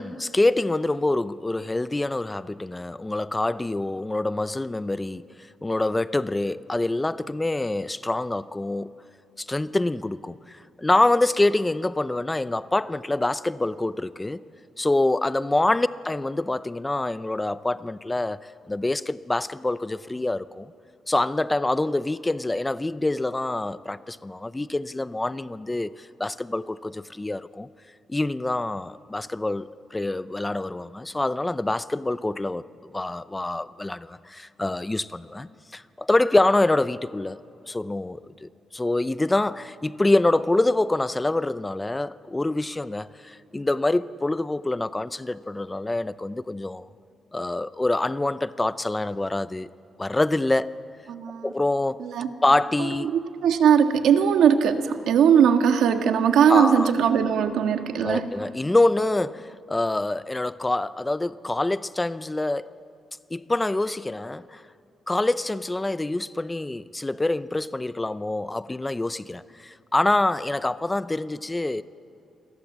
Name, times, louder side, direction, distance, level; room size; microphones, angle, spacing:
voice 1, 0.0-5.2 5.6-8.9 9.4-14.4 14.8-18.4 18.7-20.7 21.1-27.7 28.1-37.4 37.7-46.9 47.3-49.7 50.0-50.8 51.4-52.1 52.4-53.1 56.5-56.9 58.0-62.7 63.3-64.6 65.1-71.8, left 2 dB, 15° left, 0.6 m, -26 dB
voice 2, 51.1-51.5 52.0-52.3 53.1-58.2, right 8 dB, 85° right, 1.6 m, -20 dB
29.0 x 22.0 x 7.4 m
cardioid pair, 135°, 0 cm